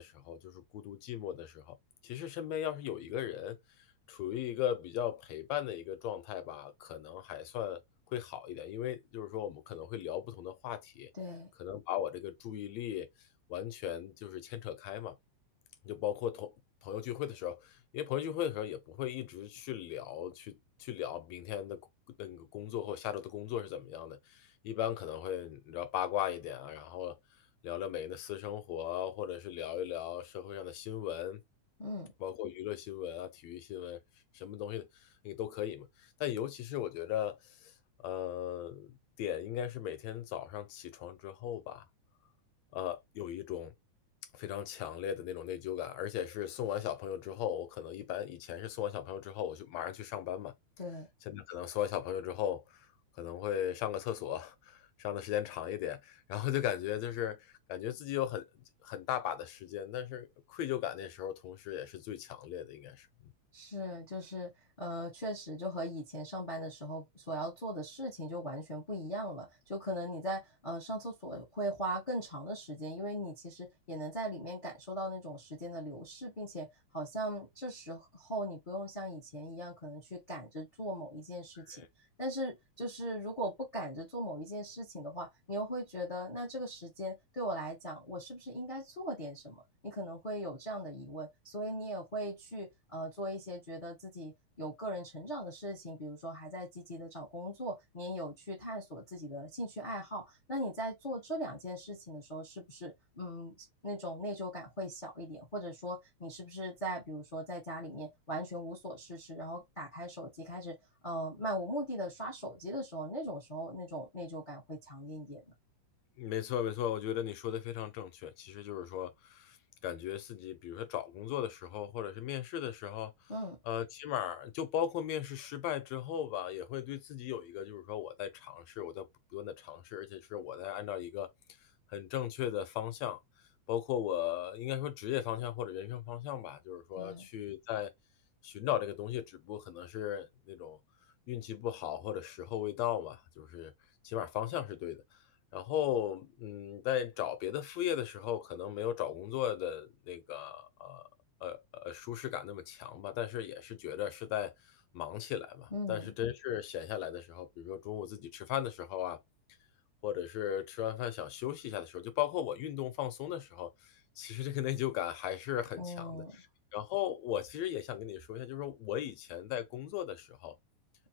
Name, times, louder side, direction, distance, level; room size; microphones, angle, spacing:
voice 1, 0.0-1.8 2.0-3.6 4.1-7.8 8.1-11.1 11.6-13.1 13.5-15.2 15.9-16.5 16.8-21.8 22.1-27.2 27.6-31.4 32.2-34.0 34.3-37.7 38.0-41.8 42.7-43.7 44.3-50.5 51.3-52.9 53.2-58.5 58.8-63.1 81.7-81.9 116.2-119.6 119.8-123.1 123.7-129.1 129.3-131.3 131.9-133.2 133.7-137.9 138.4-140.8 141.3-143.7 144.0-145.2 145.5-151.0 151.4-159.2 160.0-166.5 166.7-170.6, left 11 dB, 80° left, 1.7 m, -37 dB
voice 2, 11.2-11.5 31.8-32.1 50.8-51.1 63.5-64.5 64.8-76.7 76.9-81.9 82.2-94.3 94.6-110.8 111.0-115.4 123.3-123.6 137.0-137.3 155.7-156.1 165.8-166.4, equal, 30° left, 0.8 m, -39 dB
4.7 x 2.2 x 2.9 m
omnidirectional pair, 3.3 m